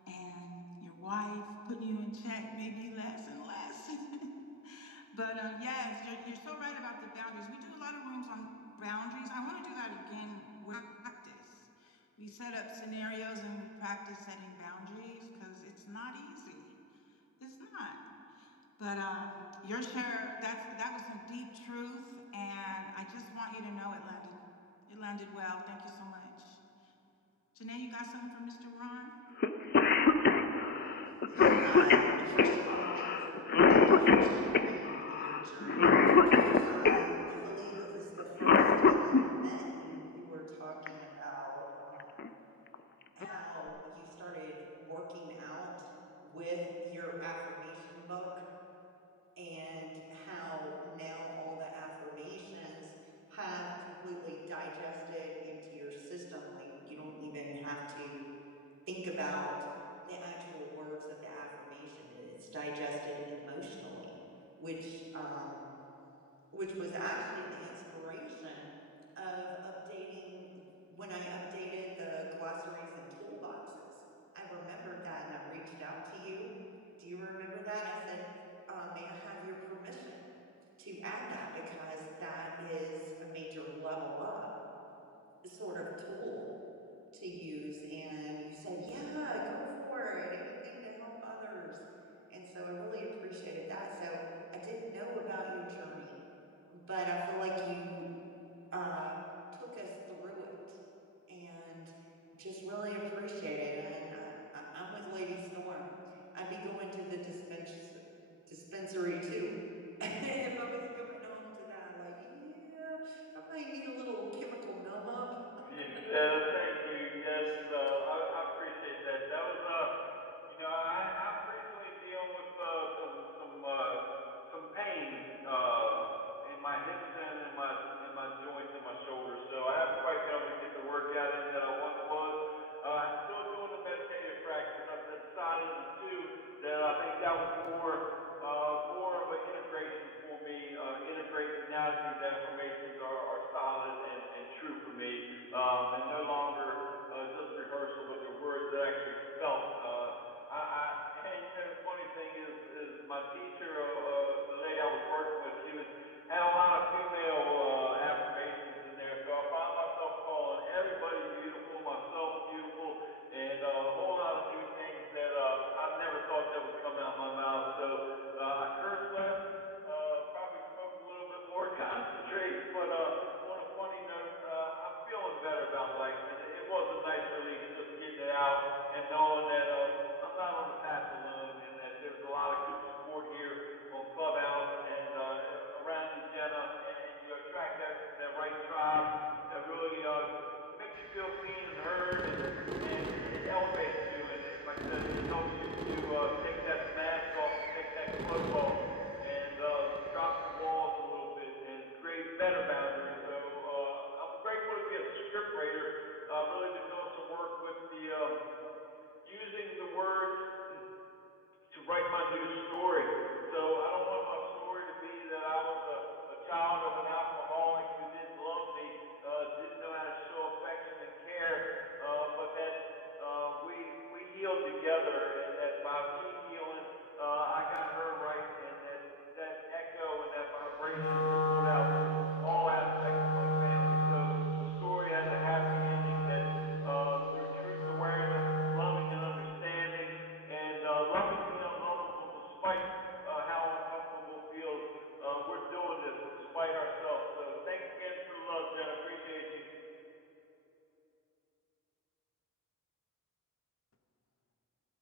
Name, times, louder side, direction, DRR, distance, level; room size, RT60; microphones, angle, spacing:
voice 1, 0.1-4.3 4.6-8.5 8.8-16.7 17.4-18.0 18.4-24.3 24.9-26.6 27.6-29.1, left 2 dB, 70° left, 5 dB, 1.0 m, -43 dB
Cough, 29.4-29.5 29.7-37.0 38.2-39.2 40.9-41.0 42.0-42.3 42.7-42.8 43.2-43.7, left 5 dB, 45° left, 0.5 m, -25 dB
voice 2, 31.3-33.4 33.7-42.1 43.2-45.9 46.2-48.5 49.4-52.9 53.3-58.2 58.9-59.5 60.0-64.1 64.6-65.6 66.5-68.7 69.2-70.6 70.9-73.9 74.3-76.5 77.0-78.2 78.7-80.2 80.8-84.5 85.4-86.5 87.1-91.8 92.3-94.2 94.5-96.2 96.7-98.1 98.7-99.2 99.5-100.8 101.3-101.9 102.4-108.0 108.5-109.5 110.0-116.0, right 1 dB, 65° right, -3 dB, 2.6 m, -42 dB
voice 3, 115.7-119.9 120.5-124.0 124.5-126.0 126.4-146.8 147.1-150.1 150.5-169.4 169.8-179.9 180.2-182.7 183.1-190.3 190.7-192.4 192.8-208.4 209.3-210.8 211.7-216.0 216.3-218.9 219.2-222.7 223.2-226.8 227.2-229.0 229.3-232.1 232.4-234.3 234.6-238.4 238.7-242.8 243.2-244.8 245.2-249.6, equal, 15° left, -2 dB, 1.8 m, -37 dB
sound 1, 190.9-200.7, right 2 dB, 25° right, 0.8 m, -42 dB
Wind instrument woodwind instrument, 230.9-239.1, equal, 90° left, 1.6 m, -33 dB
15.5 x 12.0 x 3.9 m, 2.9 s
head